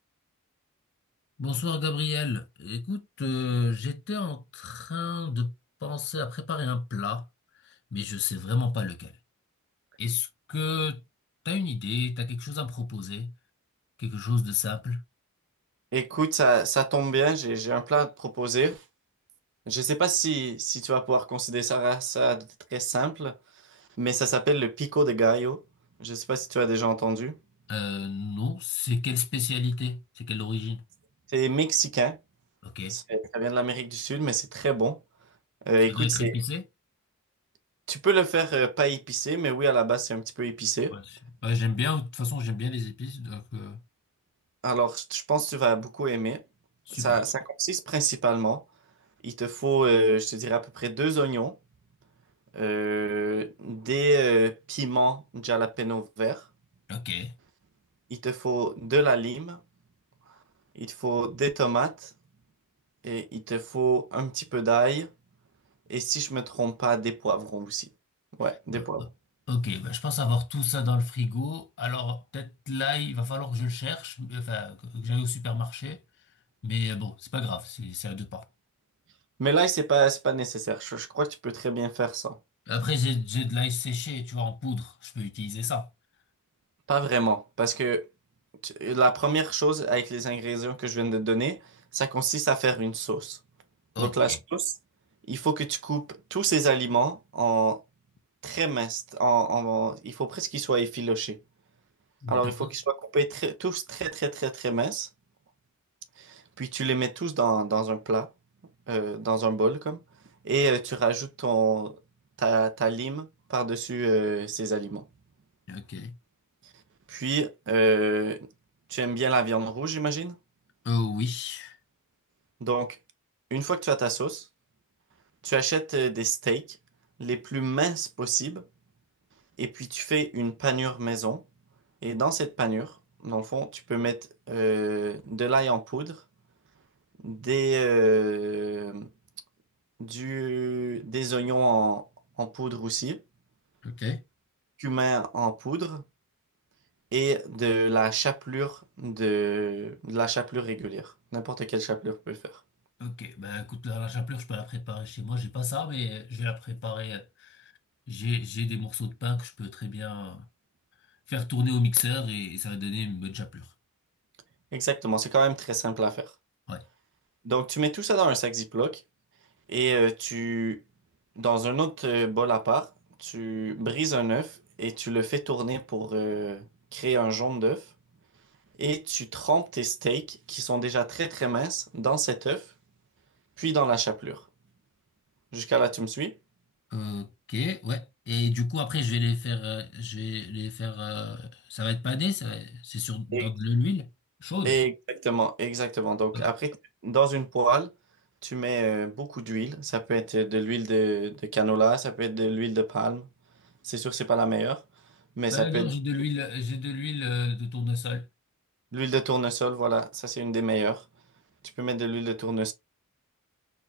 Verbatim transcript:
Bonsoir Gabriel. Écoute, euh, j'étais en train de penser à préparer un plat, mais je sais vraiment pas lequel. Est-ce que t'as une idée, t'as quelque chose à me proposer? Quelque chose de simple? Écoute, ça, ça tombe bien, j'ai, j'ai un plat à te proposer. Je sais pas si, si tu vas pouvoir considérer ça, ça très simple, mais ça s'appelle le pico de gallo. Je sais pas si tu as déjà entendu. Euh, non, c'est quelle spécialité? C'est quelle origine? C'est mexicain, Ok. C'est- ça vient de l'Amérique du Sud, mais c'est très bon. Euh, Ça doit Écoute, être c'est, épicé? tu peux le faire euh, pas épicé, mais oui, à la base, c'est un petit peu épicé. Ouais, c'est- ouais, j'aime bien, de toute façon j'aime bien les épices, donc euh, Alors, je pense que tu vas beaucoup aimer. Ça, super. ça consiste principalement, il te faut, euh, je te dirais, à peu près deux oignons, euh, des euh, piments jalapeno verts. Ok. Il te faut de la lime, il te faut des tomates et il te faut un petit peu d'ail et si je me trompe pas, des poivrons aussi. Ouais, des Euh, poivrons. euh, Ok, bah, je pense avoir tout ça dans le frigo. Alors peut-être là, il va falloir que je le cherche, enfin que que j'aille au supermarché. Mais euh, bon, c'est pas grave, c'est c'est à deux pas. Mais là, c'est pas, c'est pas nécessaire. Je, je crois que tu peux très bien faire ça. Après, j'ai j'ai de l'ail séché, tu vois, en poudre. Je peux utiliser ça. Pas vraiment, parce que tu- la première chose avec les ingrédients que je viens de te donner, ça consiste à faire une sauce. Donc Ok, la sauce, il faut que tu coupes tous ces aliments en très minces. En, en- il faut presque qu'ils soient effilochés. Alors il faut d'accord. qu'ils soient coupés très- tous très très très très minces. Puis tu les mets tous dans, dans un plat, euh, dans un bol comme, et euh, tu rajoutes ton, ta, ta lime par-dessus euh, ces aliments. Ok. Puis euh, tu aimes bien la viande rouge, j'imagine? Euh, oui. Donc, une fois que tu as ta sauce, tu achètes euh, des steaks les plus minces possibles, et puis tu fais une panure maison. Et dans cette panure, dans le fond, tu peux mettre euh, de l'ail en poudre, des, euh, du, des oignons en, en poudre aussi, Ok. cumin en poudre et de la chapelure de, de la chapelure régulière. N'importe quelle chapelure peut le faire. Ok. Bah écoute, la, la chapelure, je peux la préparer chez moi. J'ai pas ça, mais je vais la préparer. J'ai j'ai des morceaux de pain que je peux très bien faire tourner au mixeur et, et ça va donner une bonne chapelure. Exactement, c'est quand même très simple à faire. Ouais. Donc tu mets tout ça dans un sac Ziploc et euh, tu dans un autre euh, bol à part, tu brises un œuf et tu le fais tourner pour euh, créer un jaune d'œuf et tu trempes tes steaks qui sont déjà très très minces dans cet œuf puis dans la chapelure. Jusqu'à là, tu me suis? Ok, ouais. Et du coup, après, je vais les faire, euh, je vais les faire, euh, ça va être pané, ça va- c'est sur, dans de l'huile chaude. Exactement, exactement. Donc Ok, après, dans une poêle, tu mets euh, beaucoup d'huile. Ça peut être de l'huile de, de canola, ça peut être de l'huile de palme. C'est sûr que c'est pas la meilleure, mais ça Ben peut non, être j'ai de l'huile, j'ai de l'huile euh, de tournesol. l'huile de tournesol, voilà, ça c'est une des meilleures. Tu peux mettre de l'huile de tournesol.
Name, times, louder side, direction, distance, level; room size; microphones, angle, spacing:
voice 1, 1.4-5.5 5.8-7.2 7.6-9.1 10.0-11.0 11.4-13.3 14.0-15.0 27.7-30.8 32.6-33.0 35.9-36.7 40.9-43.8 46.9-47.2 56.9-57.3 68.7-69.1 69.5-76.0 76.6-78.4 82.7-85.9 94.0-94.4 102.2-102.8 115.7-116.1 120.8-121.8 143.8-144.2 153.0-157.7 158.1-160.5 161.3-163.7 166.7-166.8 186.9-194.1 194.4-194.8 196.3-196.5 205.5-208.2, left 4 dB, 50° left, 0.5 m, -30 dB
voice 2, 15.9-18.8 19.7-23.3 24.0-25.6 26.0-27.3 31.3-32.2 32.9-35.0 35.7-36.3 37.9-40.9 44.6-46.4 46.9-48.6 49.2-51.5 52.5-56.4 58.1-59.6 60.8-62.1 63.0-65.1 65.9-67.9 68.4-69.0 79.4-82.4 86.9-88.0 88.6-91.6 91.9-93.4 94.0-94.6 95.3-97.8 98.4-101.4 102.3-105.1 106.3-108.3 108.9-110.0 110.4-112.0 112.4-115.0 117.1-118.4 118.9-120.4 122.6-123.0 123.5-124.4 125.4-126.6 127.2-128.6 129.6-131.4 132.0-132.9 133.2-134.2 134.5-136.2 137.2-139.1 140.0-142.0 142.4-143.2 144.8-146.0 147.1-152.5 164.7-166.3 167.4-169.0 169.7-170.8 171.4-172.9 173.2-176.6 176.9-177.8 178.8-182.6 183.6-184.4 185.5-186.3 193.3-193.5 194.6-196.8 197.0-197.9 198.4-203.3 203.8-204.8 205.4-205.9 208.9-211.0 211.8-212.7, right 4 dB, 55° right, 0.5 m, -26 dB
4.3 x 2.2 x 2.7 m
head